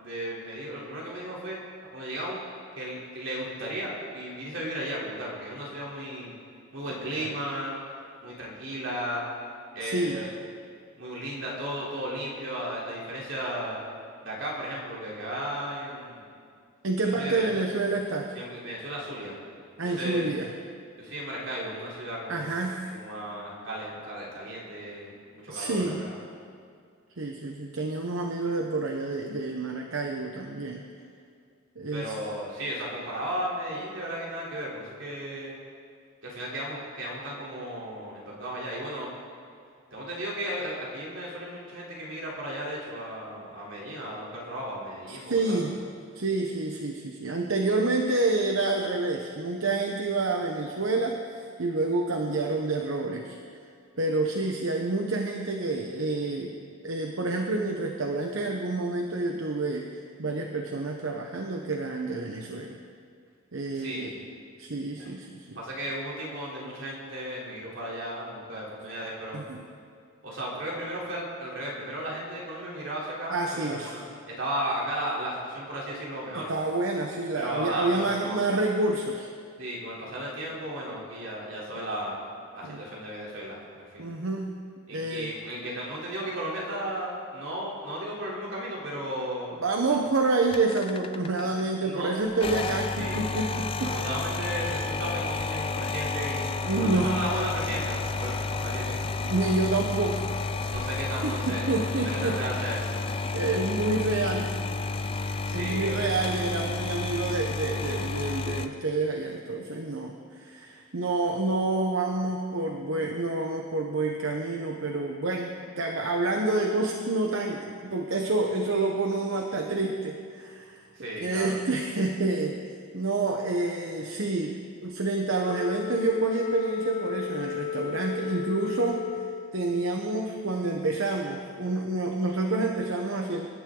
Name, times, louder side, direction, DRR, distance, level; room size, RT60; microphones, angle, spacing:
voice 1, 0.0-1.6 1.9-2.4 2.8-6.3 6.7-7.7 8.2-9.2 9.7-10.3 11.0-13.8 14.2-16.2 17.2-17.6 18.3-19.3 19.8-20.3 21.0-26.2 31.9-35.5 36.2-39.1 39.9-45.8 63.7-64.2 65.0-65.1 65.6-69.4 70.2-74.0 74.3-76.5 77.3-78.4 79.6-82.2 82.5-84.1 84.9-89.6 89.9-90.0 91.4-92.1 93.0-93.3 93.8-96.4 96.7-99.1 100.7-103.0 105.5-106.0 120.9-121.5, right 1 dB, 70° right, -5 dB, 3.5 m, -35 dB
voice 2, 9.8-10.2 16.8-18.3 19.8-20.5 22.3-22.8 25.5-26.0 27.2-30.8 31.8-32.2 45.1-45.7 46.1-53.4 54.0-56.6 56.8-62.8 63.5-64.1 64.6-65.6 69.3-69.7 73.3-73.9 76.3-79.3 82.6-82.8 84.0-84.5 84.9-85.3 89.6-93.9 96.6-97.1 99.2-100.3 101.2-102.4 103.3-104.5 105.5-120.8 121.2-122.6 122.9-129.2 129.5-133.5, right 2 dB, 85° right, 2 dB, 1.0 m, -28 dB
sound 1, 90.5-91.6 92.3-108.7, left 3 dB, 25° left, 0.5 m, -31 dB
Wind instrument woodwind instrument, 125.4-129.8, left 6 dB, 65° left, 1.3 m, -33 dB
25.0 x 11.5 x 3.9 m, 2.3 s
head